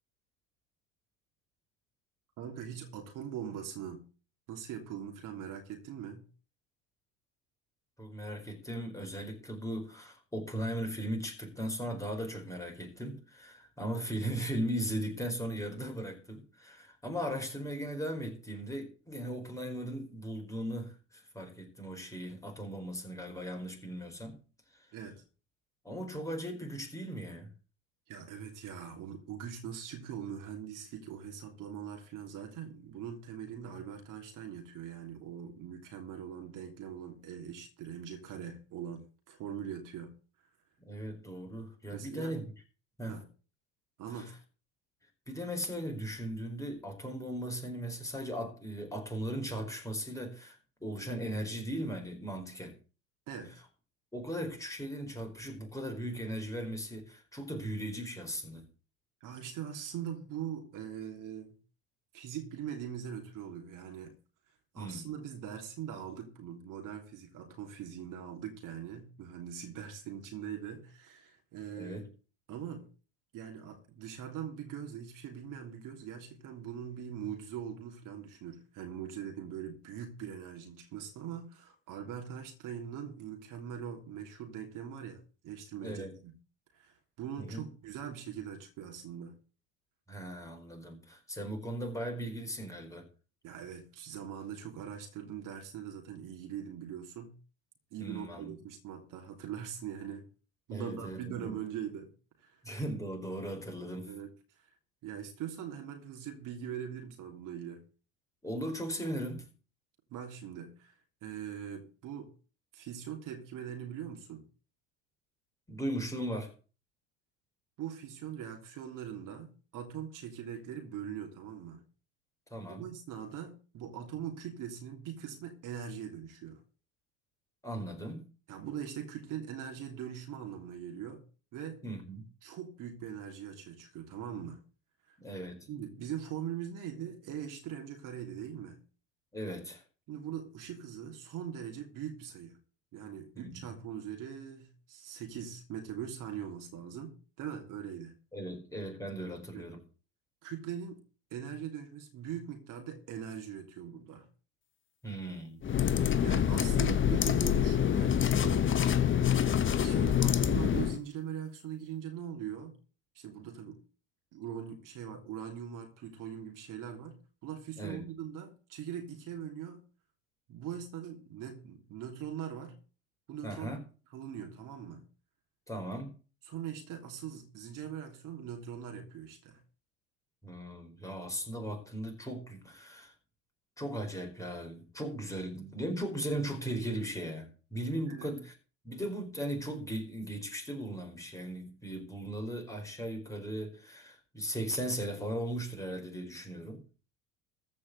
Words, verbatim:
Kanka hiç atom bombasının nasıl yapıldığını falan merak ettin mi? Çok merak ettim. Özellikle bu Oppenheimer filmi çıktıktan sonra daha da çok merak ettim. Ama film filmi izledikten sonra yarıda bıraktım. Ama araştırmaya gene devam ettiğimde gene Oppenheimer'ın bulduğunu fark ettim o şeyi. Atom bombasını galiba yanlış bilmiyorsam. Evet. Ama çok acayip bir güç değil mi ya? Ya evet ya o, o güç nasıl çıkıyor, o mühendislik, o hesaplamalar falan, zaten bunun temelinde Albert Einstein yatıyor. Yani o mükemmel olan denklem olan E eşittir mc kare olan formül yatıyor. Evet doğru. Ya bir Mesela tane heh. ha, anlat. Bir de mesela öyle düşündüğünde atom bombası hani mesela sadece at- e, atomların çarpışmasıyla oluşan enerji değil mi hani mantıken? Evet. O kadar küçük şeylerin çarpışıp bu kadar büyük enerji vermesi çok da büyüleyici bir şey aslında. Ya işte aslında bu eee, fizik bilmediğimizden ötürü oluyor. Yani Hmm. aslında biz dersini de aldık bunun. Modern fizik, atom fiziğini aldık yani. Mühendislik dersinin içindeydi. Eee, Evet. ama yani a- dışarıdan bir gözle, hiçbir şey bilmeyen bir göz gerçekten bunun bir mucize olduğunu falan düşünür. Yani mucize dediğim böyle büyük bir enerjinin çıkmasını, ama Albert Einstein'ın mükemmel o meşhur denklemi var ya, E eşittir mc Evet. kare. Hı Bunu hı. çok güzel bir şekilde açıklıyor aslında. Ha, anladım. Sen bu konuda bayağı bilgilisin galiba. Ya evet, zamanında çok araştırdım. Dersine de zaten ilgiliydim, biliyorsun. İyi bir Hmm, notla anladım. geçmiştim hatta, hatırlarsın yani. Bundan Evet daha evet bir dönem evet. önceydi. Doğru, doğru hatırladım. Evet. Ya istiyorsan hemen hızlıca bir bilgi verebilirim sana bununla ilgili. Olur çok sevinirim. Bak şimdi. eee, bu fisyon tepkimelerini biliyor musun? Duymuşluğum var. Bu fisyon reaksiyonlarında atom çekirdekleri bölünüyor, tamam mı? Bu Tamam. esnada bu atomun kütlesinin bir kısmı enerjiye dönüşüyor. Anladım. Yani bu da işte kütlenin enerjiye dönüşümü anlamına geliyor ve Hı hı. çok büyük bir enerji açığa çıkıyor, tamam mı? Evet. Şimdi bizim formülümüz neydi? E eşittir mc kareydi, değil mi? Evet. Şimdi burada ışık hızı son derece büyük bir sayı. Yani Hı üç hı. çarpı on üzeri sekiz metre bölü saniye olması lazım. Değil mi? Öyleydi. Evet. Evet ben de öyle Evet. hatırlıyorum. Kütlenin enerjiye dönüşmesi büyük miktarda enerji üretiyor burada. Hmm. Yani aslında bu dönüşümler, şimdi atomlar bir zincirleme reaksiyona girince ne oluyor? İşte burada tabii uranyum şey var, uranyum var, plütonyum gibi şeyler var. Bunlar füsyon Evet. olduğunda çekirdek ikiye bölünüyor. Bu esnada ne, nötronlar var. Bu nötron Aha. kalınıyor, tamam mı? Tamam. Sonra işte asıl zincirleme reaksiyonu bu nötronlar yapıyor işte. Hmm, ya aslında baktığında çok çok acayip ya. Çok güzel. Hem çok güzel hem çok tehlikeli bir şey ya. Bilimin bu Evet. kadar bir de bu yani çok ge- geçmişte bulunan bir şey. Yani bir bulunalı aşağı yukarı bir seksen sene falan olmuştur herhalde diye düşünüyorum.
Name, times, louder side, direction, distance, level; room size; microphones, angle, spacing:
voice 1, 2.4-4.0 4.5-6.2 24.9-25.2 28.1-40.1 41.9-42.4 43.1-43.2 44.0-44.3 53.3-53.5 59.2-61.6 62.1-64.1 64.7-72.1 72.5-72.9 73.3-86.3 86.7-89.3 93.4-97.4 97.9-100.2 100.7-102.1 102.4-102.6 104.1-104.3 105.0-107.8 110.1-110.9 111.2-112.3 112.7-114.4 117.8-121.8 122.7-126.6 128.5-131.2 131.5-131.8 132.4-134.6 135.1-135.2 135.7-138.8 140.1-142.6 142.9-148.1 149.5-149.6 150.4-151.0 151.3-154.3 156.2-158.8 159.8-162.7 163.1-163.8 164.3-169.8 170.5-172.8 173.3-173.7 174.1-175.0 176.4-179.6 188.1-188.3, right 9 dB, 55° right, 3.1 m, -41 dB
voice 2, 8.0-24.4 25.8-27.5 40.8-42.4 43.0-43.2 44.1-44.2 45.3-52.8 54.1-58.7 64.8-65.1 71.8-72.0 85.8-86.1 87.4-87.7 90.1-93.1 98.0-98.5 100.7-101.6 102.6-104.1 108.4-109.5 115.7-116.5 122.5-122.9 127.6-128.2 131.8-132.3 135.2-135.7 139.3-139.8 143.3-143.7 148.3-149.8 155.0-155.7 160.2-160.5 167.8-168.1 173.4-173.8 175.7-176.2 180.4-183.1 183.8-188.5 188.8-196.8, right 1 dB, 10° left, 4.8 m, -38 dB
sound 1, 155.6-161.0, left 9 dB, 30° left, 1.2 m, -26 dB
14.5 x 5.4 x 8.2 m
hypercardioid pair, 75°, 38 cm